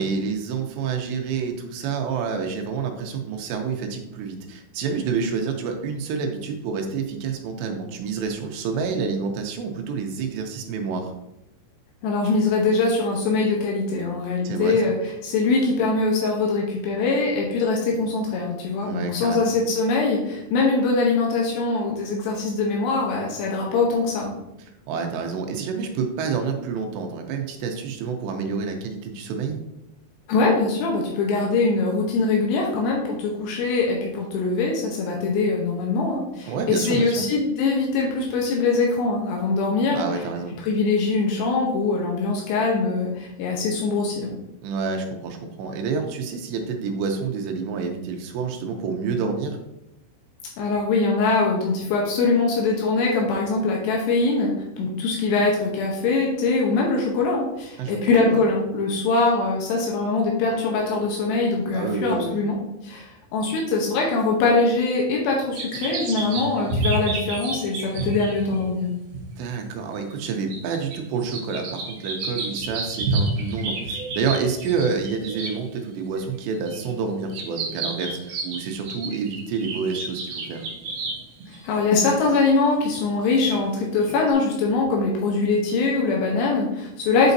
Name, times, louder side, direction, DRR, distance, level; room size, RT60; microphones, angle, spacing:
voice 1, 0.0-11.1 14.4-14.9 18.8-19.5 24.6-29.6 36.5-37.3 39.9-40.5 44.6-49.6 57.8-58.4 61.7-62.4 69.4-80.6, right 5 dB, 80° right, 4 dB, 3.0 m, -28 dB
voice 2, 12.0-15.0 15.2-24.3 30.3-40.0 40.6-44.3 50.6-62.6 62.8-68.9 81.6-87.3, left 3 dB, 80° left, -2 dB, 3.0 m, -22 dB
sound 1, 65.6-75.6 76.3-81.8 82.3-82.4 82.9-83.0 83.5-83.6 84.0-84.3, right 2 dB, 65° right, 2.2 m, -30 dB
8.1 x 4.9 x 2.7 m, 0.88 s
omnidirectional pair, 5.0 m